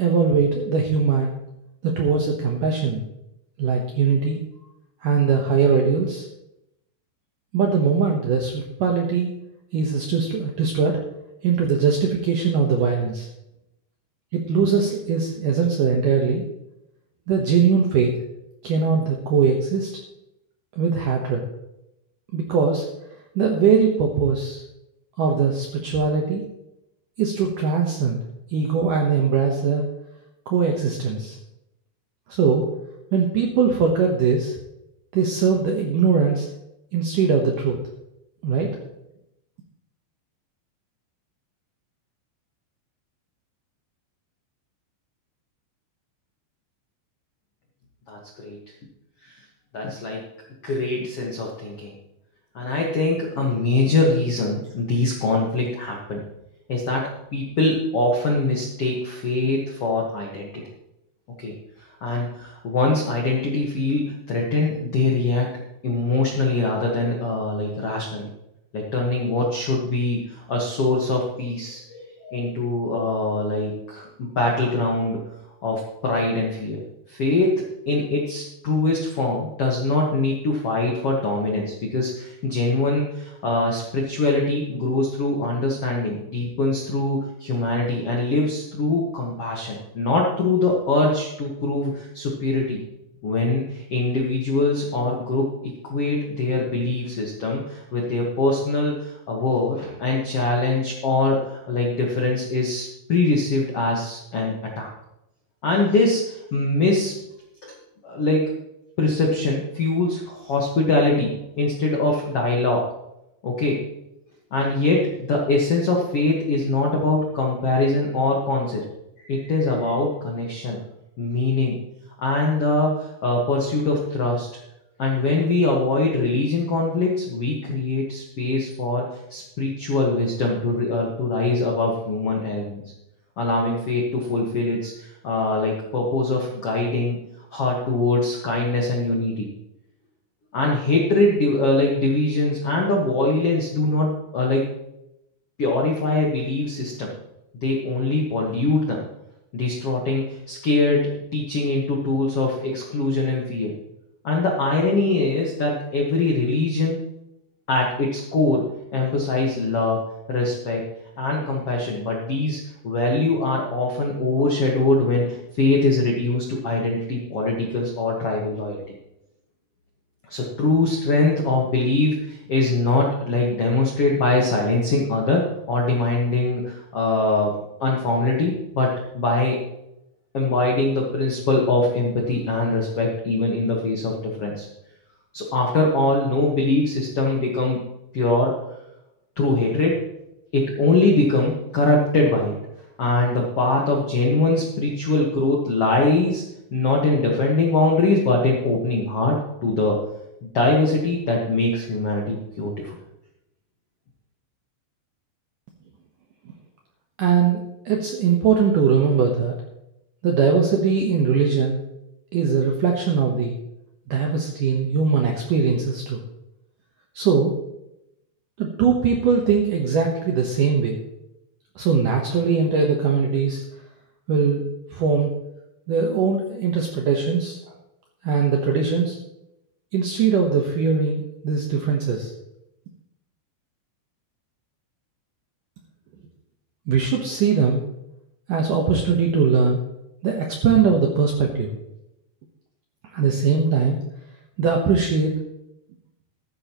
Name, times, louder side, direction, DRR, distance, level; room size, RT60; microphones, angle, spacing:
voice 1, 0.0-1.3 1.8-3.0 3.6-4.4 5.0-6.3 7.5-9.3 9.7-11.0 11.4-13.3 14.3-16.4 17.3-18.1 18.6-19.9 20.8-21.4 22.3-22.9 23.4-24.6 25.2-26.4 27.2-28.2 28.5-29.8 30.5-31.4 32.3-32.7 33.1-34.6 35.1-36.5 36.9-37.8 38.4-38.8 207.2-209.5 210.2-211.8 212.3-213.6 214.1-216.2 217.2-217.5 218.6-221.0 221.8-223.6 224.3-224.6 224.9-225.3 225.9-227.6 228.2-229.2 229.9-232.3 236.9-237.8 238.5-239.8 240.2-241.7 243.1-244.0 244.6-245.3, right 6 dB, 75° right, 1 dB, 1.9 m, -21 dB
voice 2, 48.1-48.6 49.7-50.2 50.6-51.9 52.5-56.2 56.7-60.6 61.4-61.5 62.0-65.5 65.8-68.3 68.7-75.2 75.6-76.8 77.1-92.8 93.2-95.5 95.9-104.9 105.6-107.1 107.6-107.7 108.0-108.4 109.0-111.3 111.6-112.8 113.4-113.8 114.5-118.8 119.3-120.8 121.2-121.8 122.2-124.5 125.0-129.0 129.3-132.8 133.4-137.2 137.5-139.5 140.5-144.6 145.6-147.1 147.6-149.1 149.5-153.7 154.2-157.0 157.7-158.6 158.9-160.0 160.3-160.8 161.2-168.8 170.3-177.5 177.8-179.6 180.3-184.7 185.3-187.8 188.1-188.6 189.3-190.0 190.5-192.6 193.0-196.4 196.7-199.4 199.6-200.0 200.5-203.0, left 2 dB, 90° left, 0 dB, 1.3 m, -22 dB
14.5 x 12.5 x 3.0 m, 0.85 s
omnidirectional pair, 5.4 m